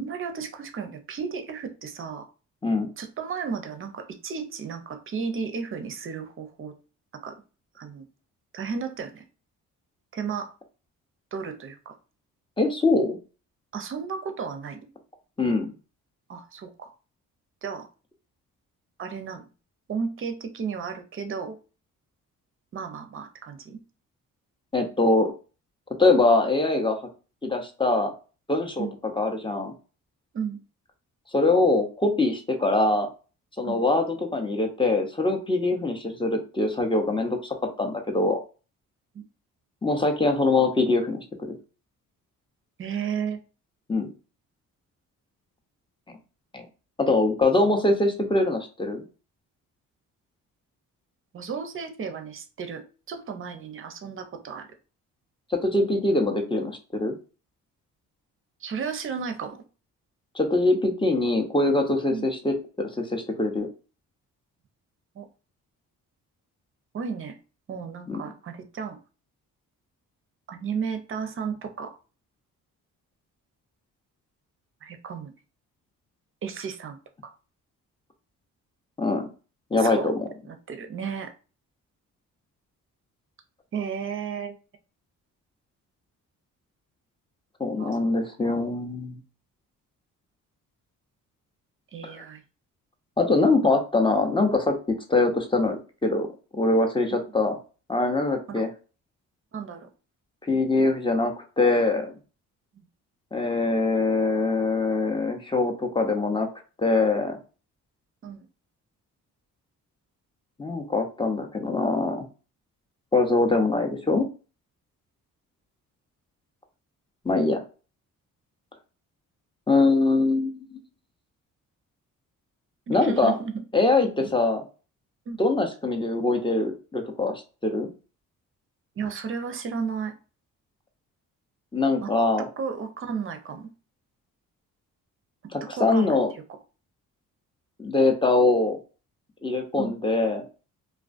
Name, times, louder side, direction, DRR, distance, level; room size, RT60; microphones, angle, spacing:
voice 1, 0.0-2.3 3.0-6.7 7.2-7.4 7.7-8.1 8.5-9.2 10.1-10.5 11.3-12.0 13.7-14.9 16.3-16.9 17.6-17.9 19.0-19.4 19.9-21.6 22.7-23.8 28.8-28.9 30.3-30.6 33.6-33.8 39.1-39.3 42.8-43.4 51.3-54.7 58.6-59.6 62.1-62.3 65.2-65.3 66.9-67.4 67.7-69.0 70.5-72.0 74.8-75.3 76.4-77.3 79.8-80.1 80.5-81.3 83.7-84.5 87.8-88.0 88.4-88.7 91.9-92.4 97.1-97.2 98.5-98.7 99.5-99.9 102.7-102.8 108.2-108.5 122.9-123.6 124.2-124.3 125.3-125.4 129.0-130.1 132.0-132.1 132.4-133.7 135.8-136.6 139.8-139.9, right 6 dB, 35° right, 8 dB, 0.5 m, -33 dB
voice 2, 12.6-13.2 15.4-15.7 24.7-25.3 26.0-27.0 27.4-28.1 28.5-29.7 31.3-33.1 33.6-38.4 39.8-41.6 43.9-44.1 46.5-46.6 47.0-49.0 55.5-57.1 60.3-63.7 68.1-68.2 79.0-79.3 79.7-80.1 87.6-89.2 92.0-92.1 93.2-96.3 96.6-97.6 97.9-98.7 100.5-102.1 103.3-106.5 106.8-107.4 110.6-112.3 113.1-114.3 117.2-117.6 119.7-120.8 122.9-123.4 123.7-124.6 125.4-127.9 131.7-132.5 135.5-136.3 137.8-138.8 139.4-140.4, left 2 dB, 15° left, 4 dB, 0.5 m, -23 dB
2.3 x 2.2 x 2.4 m, 0.35 s
supercardioid pair, 60°, 36 cm